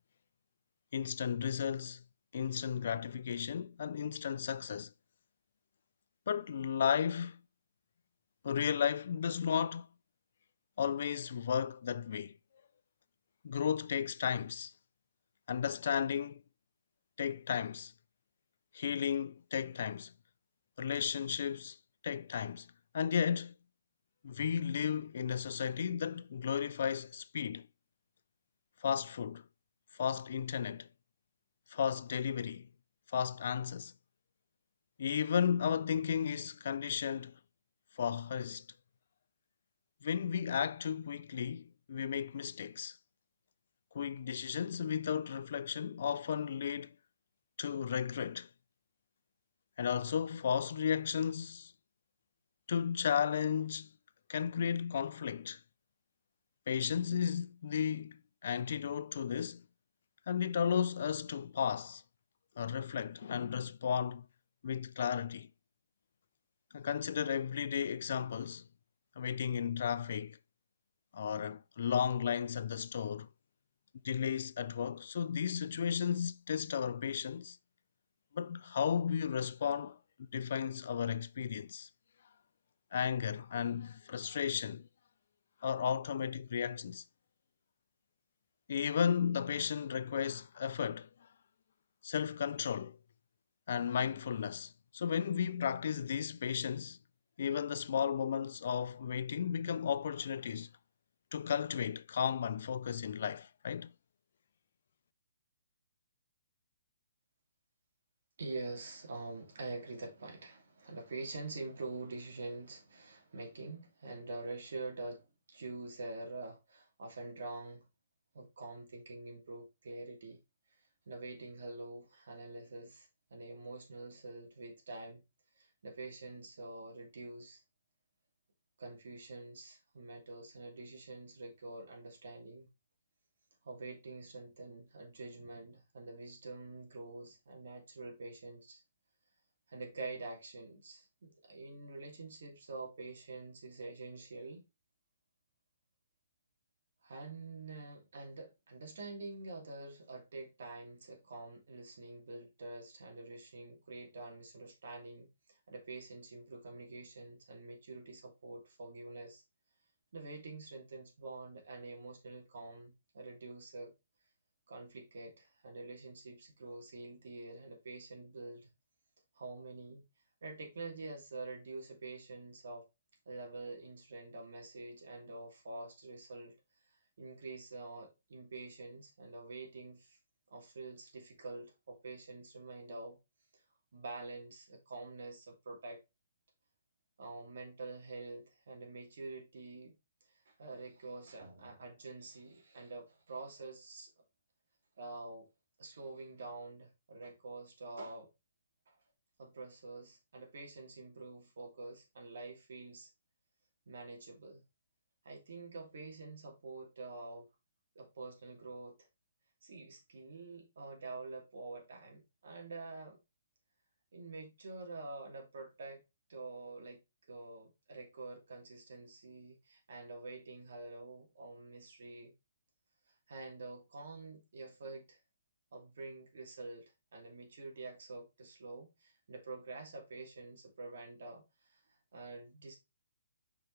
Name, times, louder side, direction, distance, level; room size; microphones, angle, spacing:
voice 1, 0.9-2.0 2.3-4.9 6.3-7.4 8.4-9.9 10.8-12.3 13.4-14.7 15.5-16.4 17.2-17.9 18.7-20.1 20.8-21.8 22.0-22.7 22.9-23.5 24.2-27.7 28.8-29.4 30.0-30.9 31.7-32.7 33.1-33.9 35.0-37.3 38.0-38.7 40.0-43.0 43.9-46.9 47.6-48.5 49.8-51.7 52.7-53.9 54.3-55.6 56.7-59.6 60.3-62.0 62.6-64.3 64.6-65.5 66.7-68.6 69.2-70.4 71.1-73.3 74.0-77.6 78.3-80.0 80.3-81.9 82.9-84.9 85.6-87.0 88.7-91.1 92.0-93.0 93.7-97.0 97.4-100.7 101.3-103.9, left 8 dB, 60° left, 0.4 m, -34 dB
voice 2, 108.4-117.9 118.3-120.4 120.8-125.2 125.6-127.6 128.8-132.7 133.6-138.8 139.7-144.6 147.0-159.4 160.1-163.9 164.7-168.7 169.3-170.0 170.4-172.9 173.3-176.5 176.9-180.2 180.5-183.2 183.9-186.0 187.2-189.9 190.3-194.1 195.0-195.5 195.8-198.3 198.9-199.0 199.4-203.1 203.9-204.6 205.2-207.5 207.9-209.0 209.6-213.2 214.1-216.0 216.3-217.0 217.3-222.3 223.3-225.2 225.7-232.8, right 3 dB, 70° right, 2.7 m, -46 dB
5.8 x 4.9 x 3.3 m
hypercardioid pair, 145°, 0 cm